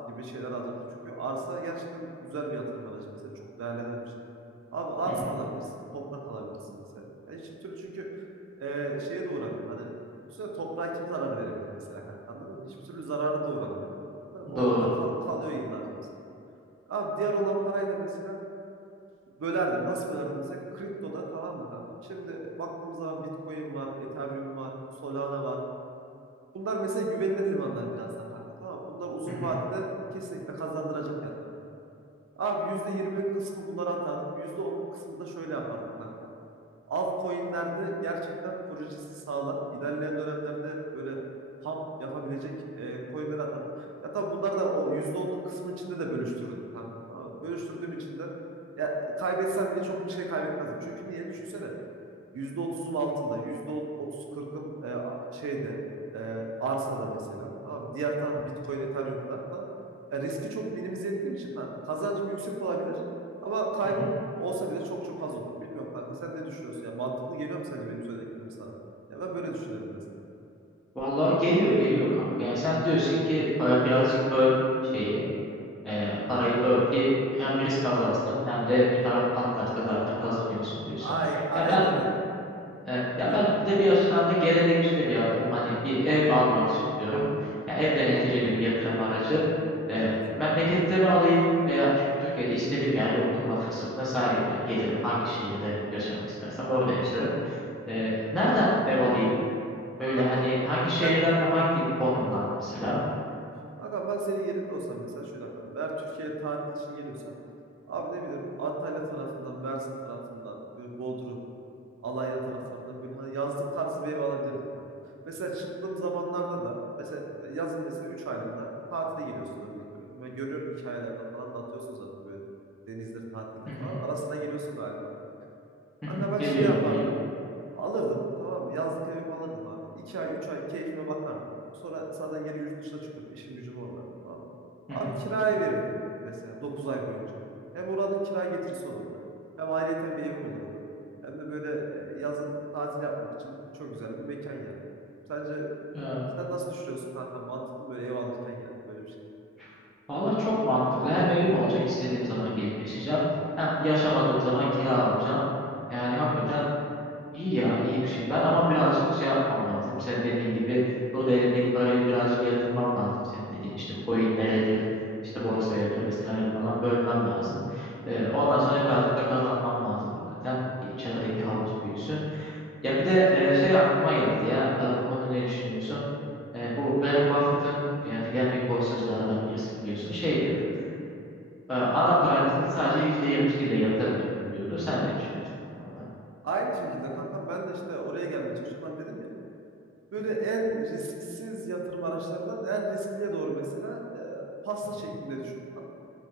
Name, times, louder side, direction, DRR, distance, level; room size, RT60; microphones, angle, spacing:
voice 1, 0.1-0.7 1.0-3.2 3.6-4.0 4.7-5.6 5.9-8.1 8.6-9.9 10.4-13.9 14.3-16.0 16.9-18.4 19.4-20.4 20.7-21.8 22.1-25.6 26.5-31.5 32.4-36.1 36.9-41.2 41.6-48.3 48.8-51.7 52.3-55.8 56.1-58.4 58.6-59.6 60.1-63.0 63.4-68.7 69.1-70.0 81.0-82.1 83.2-83.6 90.0-90.1 100.1-100.5 101.0-101.2 103.1-103.2 103.8-107.3 107.9-111.4 112.0-114.8 115.3-122.4 122.9-125.1 126.1-127.1 127.8-129.8 130.1-131.4 131.8-134.4 134.9-135.9 136.2-137.4 137.7-139.2 139.6-140.8 141.2-144.8 145.3-145.9 146.4-149.0 165.5-165.7 172.8-172.9 180.5-180.6 186.4-189.3 190.1-195.8, right 3 dB, 85° right, 1 dB, 0.3 m, -33 dB
voice 2, 14.5-14.9 29.3-29.5 71.0-74.5 74.8-75.2 75.8-81.2 81.5-81.9 82.8-89.4 89.9-97.6 97.9-99.3 100.0-103.0 123.7-124.0 126.0-127.0 134.9-135.0 145.9-146.3 150.1-153.2 153.6-155.4 155.9-156.6 157.3-160.8 161.1-164.8 165.3-172.6 172.8-176.1 176.5-180.5 181.7-185.5 185.8-185.9, equal, ahead, -12 dB, 0.4 m, -26 dB
2.2 x 2.2 x 2.8 m, 2.5 s
head